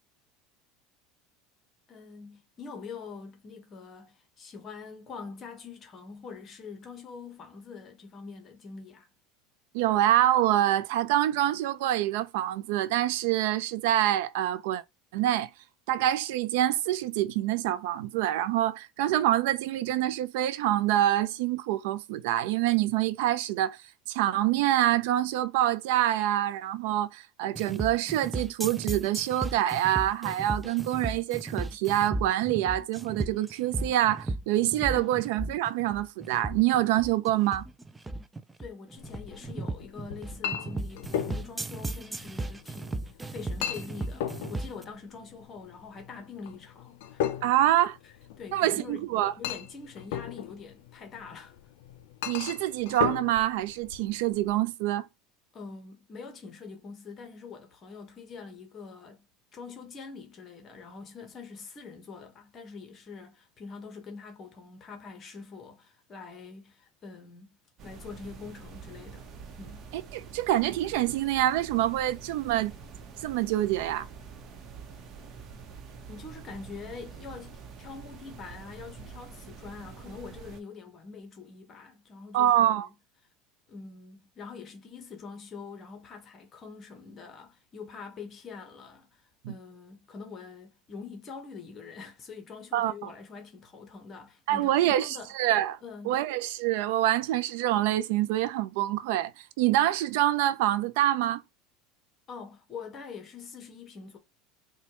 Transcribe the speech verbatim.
嗯，你有没有那个喜欢逛家居城或者是装修房子这方面的经历啊？有呀，我才刚装修过一个房子，但是是在呃国内，大概是一间四十几平的小房子。然后装修房子的经历真的是非常的辛苦和复杂，因为你从一开始的墙面啊、装修报价呀，然后呃整个设计图纸的修改呀，还要跟工人一些扯皮啊、管理啊，最后的这个 Q C 啊，有一系列的过程，非常非常的复杂。你有装修过吗？对，我之前也是有一个类似的经历，我觉得装修真的是挺费神费力的。我记得我当时装修后，然后还大病了一场，啊，对，那么可能就是辛苦啊。有点精神压力有点太大了。你是自己装的吗？还是请设计公司？嗯，没有请设计公司，但是是我的朋友推荐了一个装修监理之类的，然后算算是私人做的吧，但是也是平常都是跟他沟通，他派师傅来，嗯，来做这些工程之类的。嗯，哎，这这感觉挺省心的呀，为什么会这么这么纠结呀？你就是感觉要挑木地板啊，要去挑瓷砖啊，可能我这个人有点完美主义吧，然后就是，哦，嗯，然后也是第一次装修，然后怕踩坑什么的，又怕被骗了，嗯，可能我容易焦虑的一个人，所以装修对于我来说还挺头疼的。哎，你刚我也是，刚说的，嗯，我也是，我完全是这种类型，所以很崩溃。你当时装的房子大吗？哦，我大概也是四十一平左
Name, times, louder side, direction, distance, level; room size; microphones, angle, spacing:
voice 1, 1.9-9.1 35.0-35.1 38.6-47.3 48.0-49.1 49.4-51.6 55.5-59.2 59.5-67.6 67.8-69.3 69.6-69.9 76.1-82.9 83.7-95.3 95.8-96.2 102.3-104.2, left 5 dB, 35° left, 1.1 m, -44 dB
voice 2, 9.7-14.8 15.1-15.5 15.9-23.8 24.1-37.7 47.4-48.0 48.5-49.3 52.3-55.1 69.9-72.8 73.2-74.1 82.3-82.9 89.4-89.6 92.7-93.1 94.5-95.8 96.1-101.4, right 13 dB, 75° right, 0.5 m, -26 dB
sound 1, 27.6-44.8, right 2 dB, 10° right, 0.3 m, -36 dB
Chink clink, 39.0-54.5, left 9 dB, 80° left, 0.5 m, -37 dB
sound 2, 67.8-80.6, right 5 dB, 45° right, 0.9 m, -46 dB
4.3 x 2.3 x 2.9 m
supercardioid pair, 115°, 0 cm